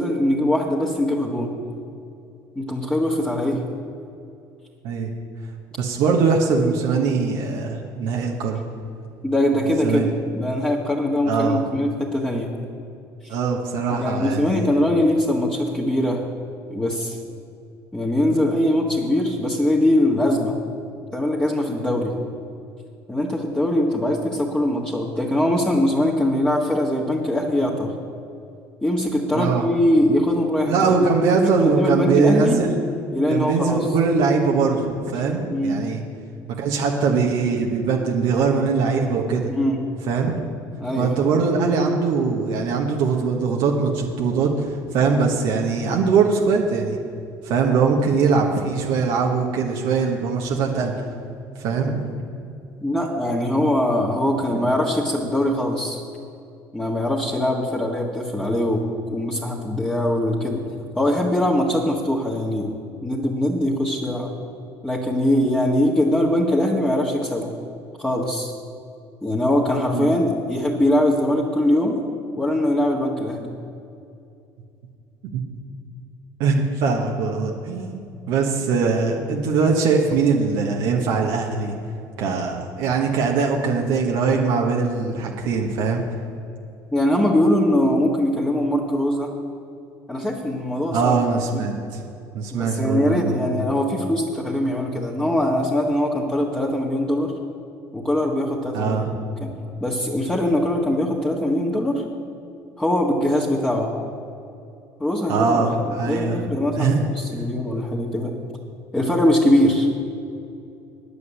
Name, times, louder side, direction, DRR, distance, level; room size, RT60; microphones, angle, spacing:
voice 1, 0.0-1.5 2.5-3.6 9.2-12.5 14.0-16.2 16.7-17.2 17.9-20.5 21.1-22.1 23.1-27.9 28.8-30.9 31.2-32.6 33.1-33.8 35.5-35.8 39.5-39.8 40.8-41.1 52.8-56.0 56.7-58.8 59.1-60.6 60.9-62.7 63.0-64.3 64.8-67.5 68.0-68.5 69.2-72.0 72.4-73.5 86.9-89.3 90.1-91.2 92.5-97.3 97.9-99.0 99.4-99.5 99.8-102.0 102.8-103.9 105.0-105.8 106.1-108.3 108.9-109.9, left 1 dB, 10° left, -4 dB, 1.7 m, -22 dB
voice 2, 5.8-8.6 9.8-10.1 11.3-11.8 13.3-14.7 29.3-29.6 30.7-32.8 33.3-36.0 36.6-39.5 40.0-40.5 41.0-47.0 47.4-51.1 51.6-52.1 69.9-70.1 75.3-75.4 76.4-81.7 82.2-86.0 90.9-92.0 92.3-93.6 98.7-99.1 105.3-106.5 106.8-107.1, right 5 dB, 75° right, -1 dB, 1.3 m, -21 dB
9.4 x 8.4 x 8.3 m, 2.6 s
supercardioid pair, 90°, 8 cm